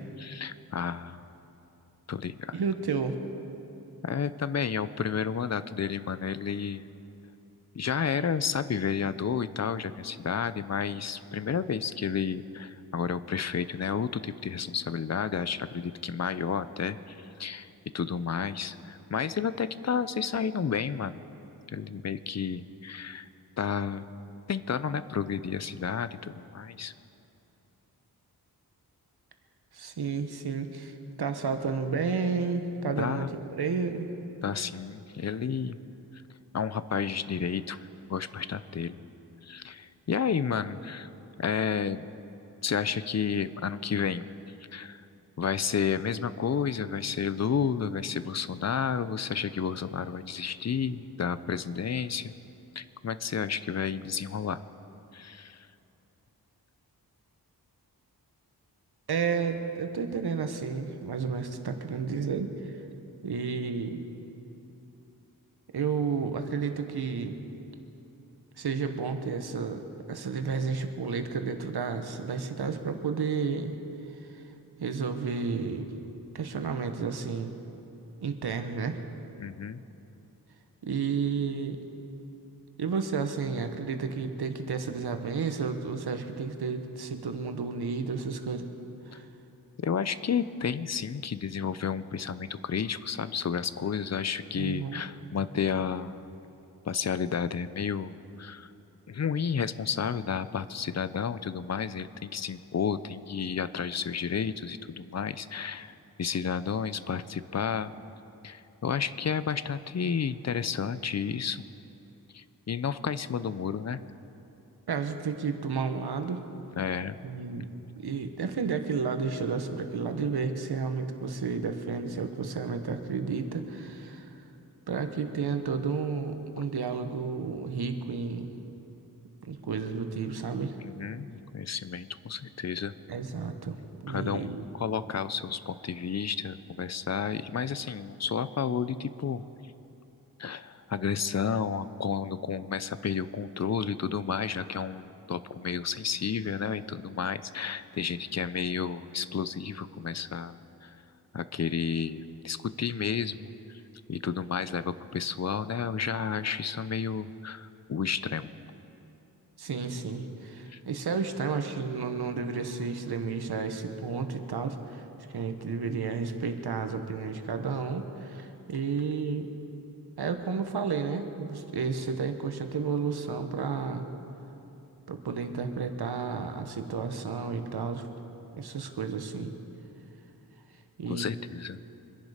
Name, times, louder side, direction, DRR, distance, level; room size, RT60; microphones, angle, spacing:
voice 1, 0.2-1.2 2.1-2.6 4.0-6.8 7.7-17.7 17.9-21.2 21.7-23.3 23.6-24.0 24.5-26.9 33.0-33.3 34.4-35.8 36.5-37.8 38.1-39.0 39.4-41.1 41.4-42.1 42.6-44.2 44.7-45.0 45.4-52.3 52.8-54.6 55.1-55.7 79.4-79.8 89.1-89.2 89.8-96.3 96.8-98.7 99.1-107.9 108.4-111.6 112.3-114.0 116.8-117.2 130.8-132.9 134.1-139.4 140.4-150.9 151.3-153.8 154.1-158.5 160.7-160.8 181.1-181.8, left 7 dB, 45° left, 15 dB, 0.6 m, -31 dB
voice 2, 2.5-3.1 29.7-34.1 59.1-62.7 63.2-64.0 65.7-67.3 68.6-69.8 70.1-73.7 74.8-75.9 76.3-77.5 78.2-79.0 80.8-81.8 82.8-88.7 89.1-89.2 94.6-95.0 114.9-116.5 117.2-117.7 118.0-124.3 124.9-128.5 129.4-130.8 133.1-133.8 134.0-134.7 159.6-165.0 165.3-169.5 170.2-174.0 175.1-178.1 178.6-179.5 181.0-181.2, right 5 dB, 85° right, 7 dB, 1.2 m, -31 dB
25.0 x 10.5 x 5.0 m, 3.0 s
wide cardioid pair, 95°, 38 cm